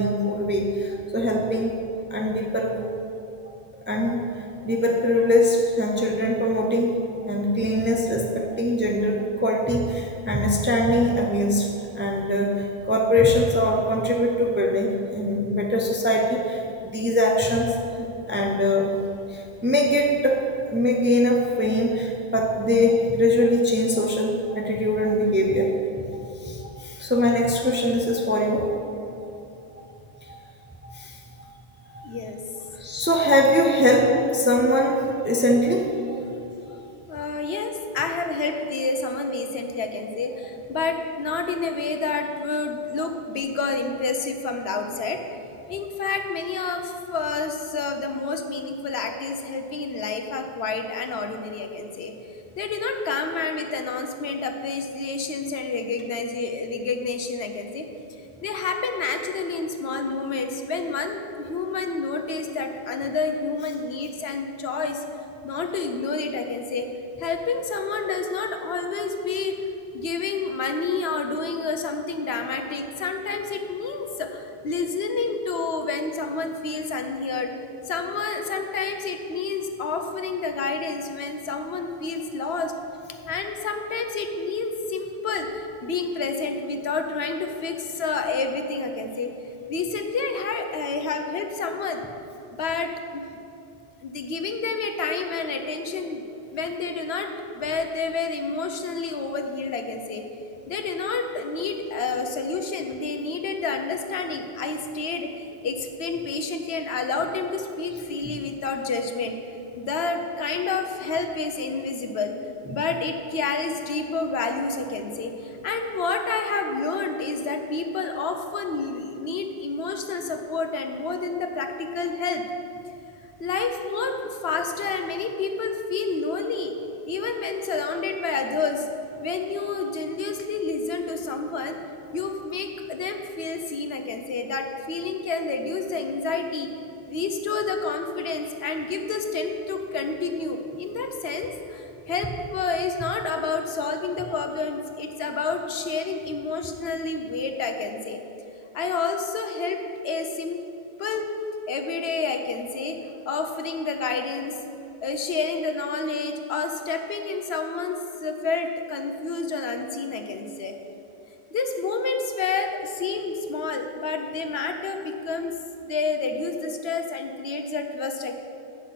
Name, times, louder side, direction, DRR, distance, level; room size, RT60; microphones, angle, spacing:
voice 1, 0.0-1.8 2.1-2.9 3.9-4.2 4.6-6.9 7.2-18.9 19.3-25.8 26.4-28.8 30.2-30.4 30.8-31.5 31.9-32.0 32.8-36.2, left 1 dB, 15° right, 0 dB, 0.6 m, -22 dB
voice 2, 32.0-32.4 36.3-36.4 37.1-45.2 45.7-57.9 58.4-65.0 65.4-66.9 67.2-69.5 69.9-77.5 77.9-82.7 83.3-89.3 89.7-92.1 92.5-93.2 94.0-96.2 96.5-97.3 97.6-100.2 100.7-109.4 109.8-112.3 112.7-122.4 123.4-126.7 127.1-128.8 129.2-131.8 132.1-136.7 137.1-148.2 148.7-150.6 151.0-151.3 151.7-153.0 153.3-154.6 155.0-160.7 161.5-165.5 165.8-168.4, left 4 dB, 75° left, 6 dB, 1.0 m, -29 dB
8.3 x 6.3 x 5.7 m, 2.8 s
omnidirectional pair, 1.1 m